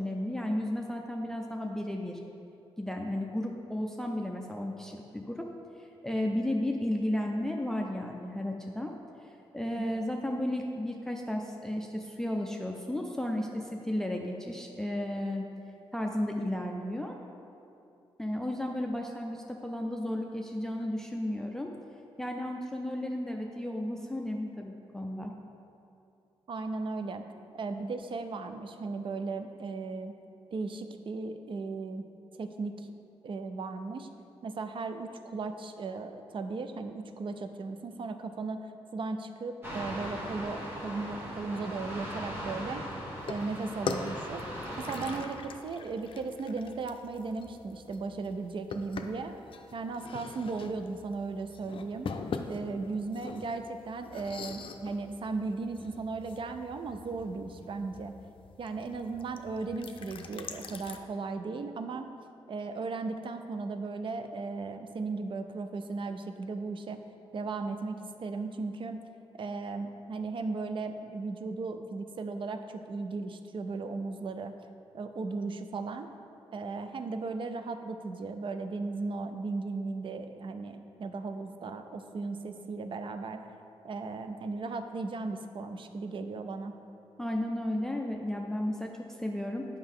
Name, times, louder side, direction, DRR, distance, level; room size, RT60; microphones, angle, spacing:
voice 1, 0.0-2.2 2.8-5.4 5.8-8.9 9.5-15.4 15.9-17.2 18.2-21.7 22.2-25.3 87.2-89.6, left 1 dB, 5° left, 1 dB, 0.5 m, -33 dB
voice 2, 26.5-27.2 27.5-30.1 30.5-32.1 32.4-32.9 33.2-34.1 34.4-38.7 38.9-42.8 43.3-44.4 44.8-49.3 49.7-52.1 52.5-58.2 58.6-62.1 62.5-67.0 67.3-69.1 69.4-74.5 74.9-76.1 76.5-83.4 83.8-86.8, right 3 dB, 55° right, 8 dB, 0.5 m, -36 dB
sound 1, 39.6-45.2, equal, 20° right, 1.4 m, -39 dB
sound 2, 43.2-61.0, left 5 dB, 60° left, 0.5 m, -43 dB
7.9 x 5.4 x 3.7 m, 2.7 s
cardioid pair, 85°, 10 cm